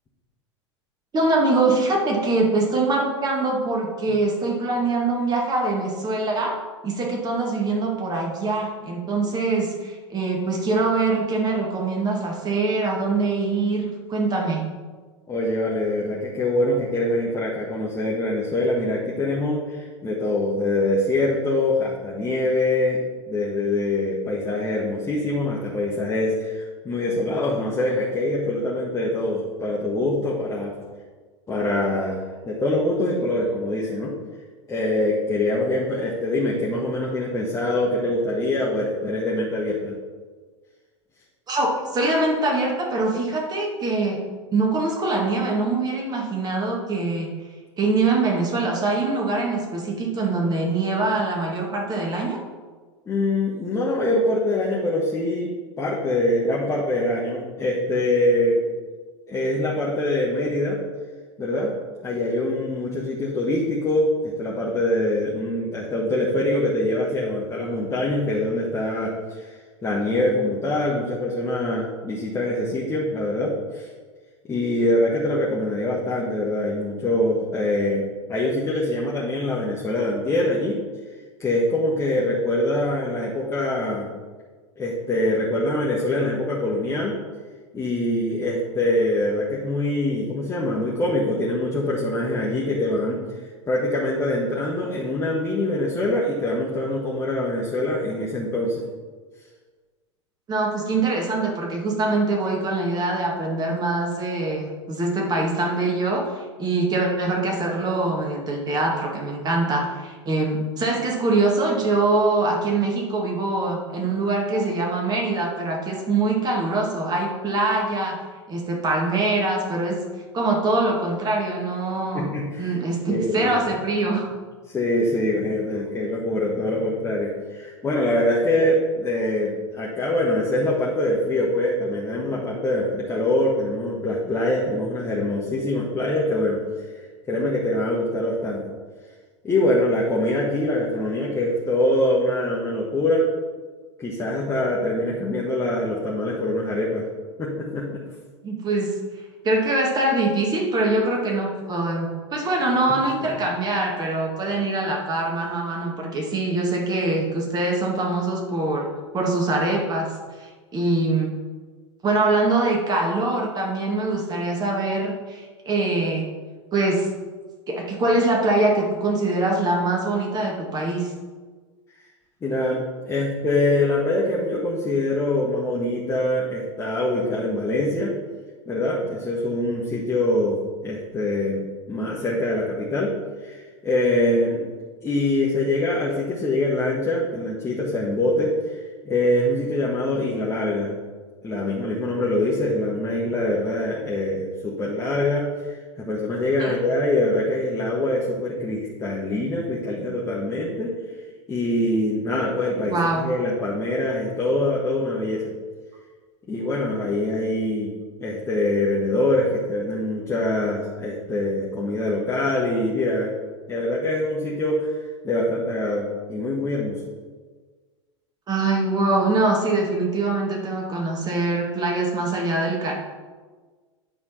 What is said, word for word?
¿Qué onda, amigo? Fíjate que te estoy marcando porque estoy planeando un viaje a Venezuela y sé que tú andas viviendo por allá. Entonces, eh, pues quiero ver qué me recomiendas hacer, a dónde ir. Cuéntame. Oye, vale, de verdad que qué bueno que quieres venir para acá a conocer Venezuela. Mira, aquí tenemos de todo, desde desiertos hasta nieve, desde de paisajes hermosísimos hasta paisajes muy desolados. No sé, aquí hay absolutamente de todo, para tu gusto, para, para de todos los gustos y colores, como dicen, ¿no? Eh, quería más bien, este, dime, ¿qué más o menos tienes pensado? ¿Qué te gustaría? ¿O eres, eres de mente abierta? Wow, soy de mente abierta, pero fíjate que no conozco la nieve, no me hubiera imaginado que, que hay nieve en Venezuela. O sea, ¿hay un lugar en específico en donde nieva la mayor parte del año? Mm, no la mayor parte del año, pero sí parte, de- gran parte del año. Este es la parte de Mérida, ¿verdad? Allí hay un- muchos sitios turísticos. Está la parte de un, está un teleférico que te lleva hacia donde están las montañas, que es donde está la nieve como tal. Muchas personas visitan ese sitio, la verdad. Y de verdad que te lo recomendaría bastante, ¿verdad? Hay muchos, eh, hay un sitio que se llama también la Venezuela de Antier allí, que es como que recuerda en la época, este, recuerda a Venezuela en la época colonial. Y este, de verdad que es muy, ¿cómo se llama? Muy cómico. Tiene muchos personajes allí que te van prácticamente adentrando en una mini Venezuela y te van mostrando cómo era la Venezuela en ese entonces. No, pues qué interesante, porque justamente voy con la idea de aprender más de, pues, de este país tan bello y qué mejor que hacerlo mediante el teatro, que me encanta. Eh, ¿sabes qué es curioso? Yo aquí en México vivo en un lugar que se llama Mérida, pero aquí es muy caluroso. Hay playa, este, palmeras, pero es como todo lo contrario, no, mm, este, Sí, cero sí. hace frío. Sí, sí, imagínate, qué locura, todo lo contrario. Bueno, la verdad es que eh, acá, bueno, esa es la parte del frío, pues también tenemos la parte de, de calor, tenemos las playas, tenemos unas hermosísimas playas que, bueno, créeme que te van a gustar bastante. Y bueno, la comida aquí, la gastronomía, que es toda una, una locura, quizás hasta termines cambiando la- los tamales por unas arepas. Y pues creo que va a estar difícil, pero yo creo que no, eh, pues bueno, no, no intercambiar, pero pueden ir a la par mano a mano, porque sí, yo sé que, que ustedes son famosos por, por sus arepas. Y bueno, hablando de calor, también me gustaría saber, eh, pues, que- que- ¿cuál es la playa que tú consideras la más bonita de tu país? Mira, este, la playa que yo considero más bonita está ubicada en Valencia, ¿verdad? Ese es un sitio este, más cerca de la capital. Eh, y se llega, al sitio se llega en lancha, en lanchita, o sea, en bote. Eh, es un sitio llamado Isla Larga. La misma, el mismo nombre lo dice, es la- una isla de verdad eh, súper larga. Las personas llegan allá y de verdad que el agua es súper cristalina, cristalina totalmente. Y nada, pues el Wow. paisaje, las palmeras, es todo, toda una belleza. Y bueno, ahí hay este, vendedores que te venden muchas este, comida local y mira, la verdad que es un sitio de bastante agrado y muy, muy hermoso. Ay, wow. No, sí, definitivamente tengo que conocer playas más allá del Caribe.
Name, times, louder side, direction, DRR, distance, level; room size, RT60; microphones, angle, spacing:
voice 1, 1.1-6.6 6.8-14.6 41.5-44.2 44.5-47.3 47.8-52.4 100.5-106.3 106.6-118.2 118.5-120.0 120.3-122.3 122.6-124.3 148.4-149.0 149.4-158.9 159.1-160.1 160.4-161.3 162.0-166.2 166.7-167.1 167.7-171.1 196.6-196.8 202.8-203.2 218.5-222.9, right 2 dB, 25° right, 0 dB, 2.1 m, -23 dB
voice 2, 15.3-23.0 23.3-30.7 31.5-34.1 34.7-39.9 53.1-55.5 55.8-58.6 59.3-60.8 61.4-61.7 62.0-73.9 74.5-80.8 81.4-84.1 84.8-87.2 87.7-93.2 93.7-98.8 122.1-122.8 123.1-123.5 124.7-136.6 136.9-138.6 139.4-143.3 144.0-147.0 147.4-148.0 172.4-178.1 178.6-180.6 180.8-183.1 183.4-184.7 185.0-191.0 191.4-200.9 201.5-205.5 206.5-207.9 208.2-213.3 213.7-214.9 215.2-217.0, left 1 dB, 20° left, -6 dB, 1.6 m, -24 dB
10.5 x 4.3 x 5.8 m, 1.4 s
figure-of-eight pair, 90°, 16 cm